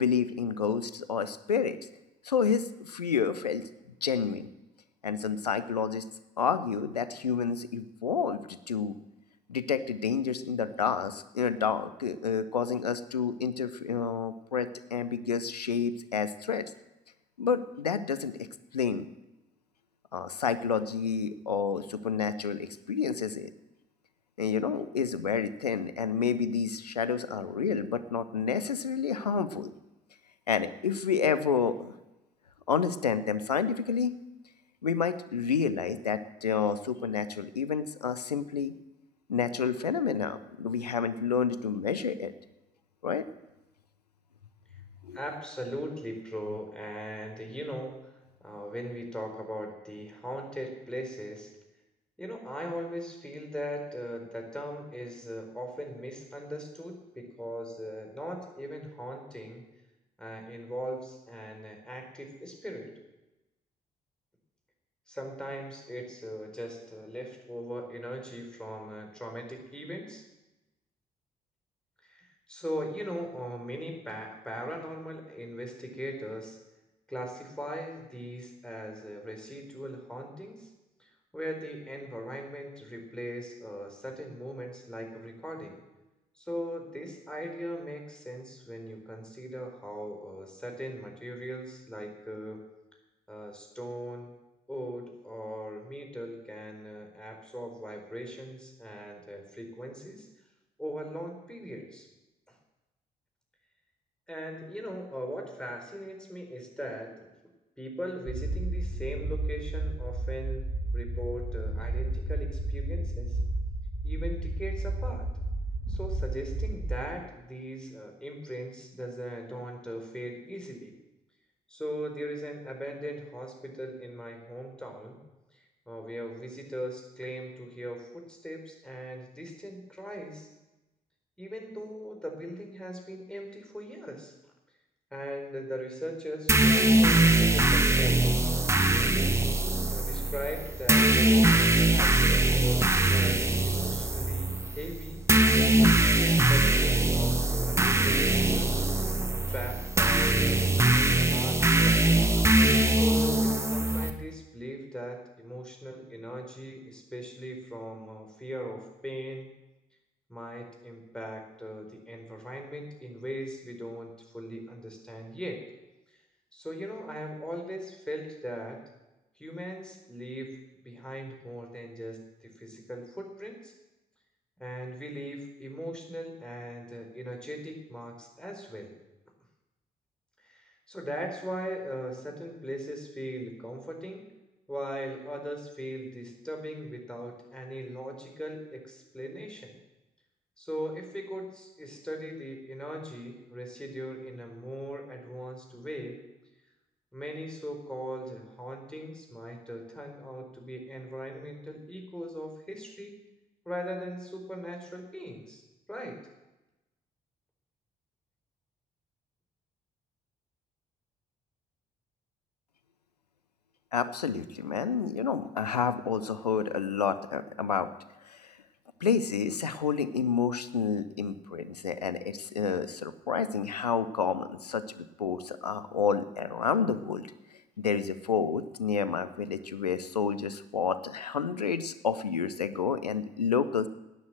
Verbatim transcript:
believe in ghosts or spirits, so his fear felt genuine. And some psychologists argue that humans evolved to detect dangers in the dark, in the dark uh, causing us to interpret ambiguous shapes as threats. But that doesn't explain uh, psychology or supernatural experiences. Uh, You know, is very thin, and maybe these shadows are real but not necessarily harmful. And if we ever understand them scientifically, we might realize that uh, supernatural events are simply natural phenomena. We haven't learned to measure it, right? Absolutely, bro. And you know, uh, when we talk about the haunted places, you know, I always feel that uh, the term is uh, often misunderstood because uh, not even haunting uh, involves an active spirit. Sometimes it's uh, just uh, leftover energy from uh, traumatic events. So, you know, uh, many pa- paranormal investigators classify these as uh, residual hauntings, where the environment replays uh, certain moments like a recording. So, this idea makes sense when you consider how uh, certain materials like uh, uh, stone, wood, or metal can uh, absorb vibrations and uh, frequencies over long periods. And you know, uh, what fascinates me is that people visiting the same location often report uh, identical experiences, even decades apart. So, suggesting that these uh, imprints does, uh, don't uh, fade easily. So, there is an abandoned hospital in my hometown uh, where visitors claim to hear footsteps and distant cries, even though the building has been empty for years. And the researchers who investigated the place uh, described that uh, the atmosphere was emotionally heavy, almost a feeling of uh, isolation, trapped by uh, past events. So, some scientists believe that emotional energy, especially from uh, fear of pain, might impact uh, the environment in ways we don't fully understand yet. So, you know, I have always felt that humans leave behind more than just the physical footprints, and we leave emotional and uh, energetic marks as well. So that's why uh, certain places feel comforting while others feel disturbing without any logical explanation. So, if we could s- study the energy residue in a more advanced way, many so called hauntings might uh, turn out to be environmental echoes of history rather than supernatural beings, right? Absolutely, man. You know, I have also heard a lot uh, about places holding emotional imprints, and it's uh, surprising how common such reports are all around the world. There is a fort near my village where soldiers fought hundreds of years ago, and locals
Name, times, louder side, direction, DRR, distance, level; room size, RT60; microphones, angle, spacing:
voice 1, 0.0-1.8 2.2-3.7 4.0-4.5 5.0-6.0 6.4-9.0 9.5-16.7 17.4-18.5 18.7-19.1 20.1-23.5 24.4-29.7 30.5-31.9 32.7-34.1 34.8-38.7 39.3-42.3 43.0-43.2 45.0-45.2 213.9-217.9 218.2-218.6 219.0-227.3 227.8-233.9, left 6 dB, 85° left, 15 dB, 0.4 m, -29 dB
voice 2, 45.1-48.0 48.4-51.5 52.2-59.6 60.2-63.0 65.1-70.2 72.0-76.6 77.1-80.7 81.0-85.8 86.3-92.6 93.3-94.3 94.7-100.3 100.8-102.1 102.5-102.6 104.3-107.2 107.8-113.4 114.0-115.3 115.9-120.9 121.7-125.2 125.5-130.5 131.4-134.3 135.1-138.4 139.9-145.2 145.8-149.0 149.5-150.8 151.3-152.3 152.9-159.5 160.3-165.6 166.5-168.8 169.4-170.6 170.8-173.7 174.6-178.9 180.4-184.3 184.7-189.8 190.6-196.2 197.1-203.1 203.6-205.6 205.9-206.2, equal, 5° left, 2 dB, 4.6 m, -39 dB
sound 1, 108.3-117.0, right 2 dB, 75° right, 6.7 m, -32 dB
sound 2, 136.5-154.1, right 2 dB, 15° right, 1.4 m, -23 dB
13.0 x 9.6 x 7.7 m, 0.99 s
figure-of-eight pair, 40°, 20 cm